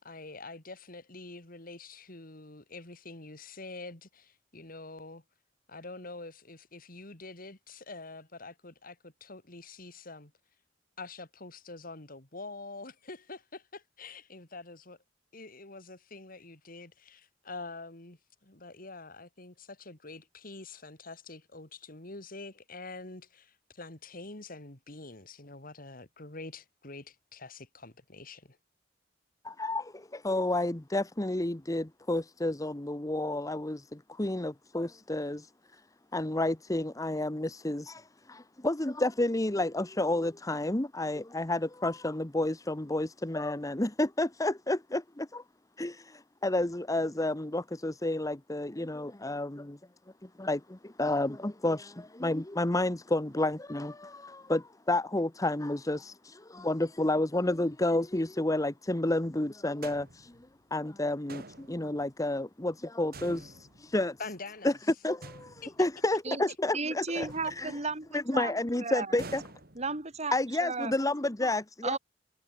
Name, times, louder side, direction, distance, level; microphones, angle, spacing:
voice 1, 0.0-5.2 5.7-10.3 11.0-15.0 15.3-28.6 64.2-64.8 65.6-65.7 67.1-67.2, left 3 dB, 50° left, 3.3 m, -46 dB
voice 2, 29.4-35.8 36.1-45.4 45.8-49.8 50.2-64.2 64.6-64.7 65.0-67.3 67.6-67.7 68.1-69.4 70.3-72.0, left 1 dB, 20° left, 1.1 m, -31 dB
sound 1, 59.8-60.7 61.3-62.2 63.1-64.3 65.2-66.2 67.2-68.2 69.2-70.3, right 2 dB, 55° right, 4.5 m, -48 dB
voice 3, 66.7-68.1 68.3-68.5 68.8-69.2 69.7-70.3 70.6-70.9 71.8-72.0, right 4 dB, 40° right, 2.9 m, -34 dB
head